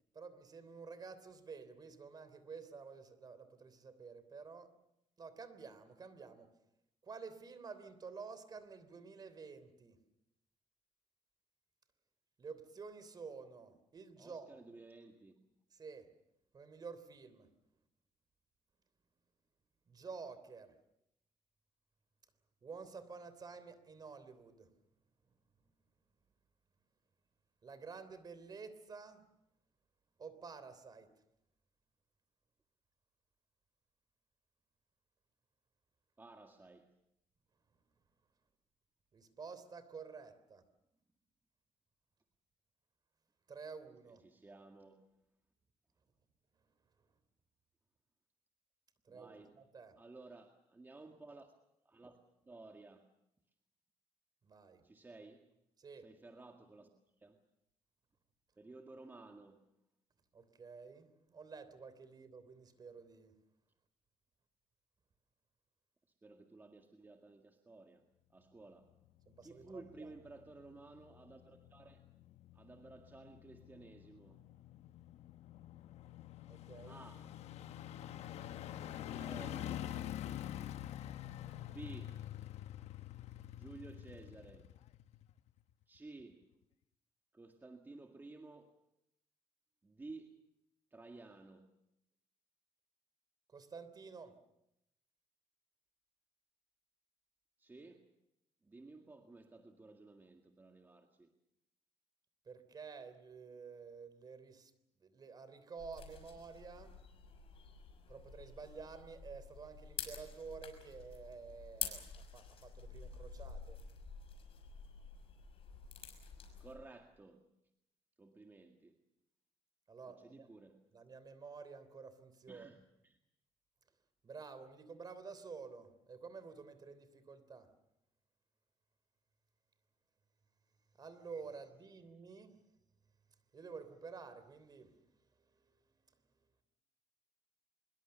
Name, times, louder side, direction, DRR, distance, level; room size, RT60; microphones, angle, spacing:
voice 1, 0.1-4.7 5.2-6.5 7.0-10.0 12.4-14.5 15.7-16.1 16.5-17.5 19.9-20.7 22.6-24.7 27.6-29.2 30.2-31.1 39.1-40.6 43.5-44.2 49.1-50.0 54.4-54.8 55.8-56.1 60.3-63.3 69.3-70.1 76.5-77.0 93.5-94.4 102.5-104.7 105.0-106.9 108.1-113.8 119.9-120.5 120.9-122.7 124.2-127.7 131.0-132.6 133.5-134.9, right 5 dB, 40° right, 13 dB, 3.3 m, -51 dB
voice 2, 14.2-15.3 36.2-36.9 44.0-45.1 49.1-49.6 50.0-51.5 51.8-52.2 52.5-53.1 54.8-55.5 56.0-56.9 57.2-57.4 58.6-59.6 66.2-68.0 68.3-68.9 69.4-72.1 72.5-74.4 76.9-77.3 79.0-79.8 81.6-82.2 83.6-84.7 85.9-86.5 87.3-88.7 89.8-90.4 90.9-91.7 97.6-98.1 98.6-101.3 116.6-117.5 118.2-119.0 120.0-120.8 122.5-122.8 123.0-123.2, right 3 dB, 20° right, 3 dB, 2.0 m, -55 dB
sound 1, 69.0-85.6 86.0-86.1, left 12 dB, 80° left, 1.0 m, -47 dB
sound 2, 105.8-116.7, left 6 dB, 60° left, 6.0 m, -49 dB
25.0 x 22.5 x 6.9 m, 0.83 s
cardioid pair, 110°, 11 cm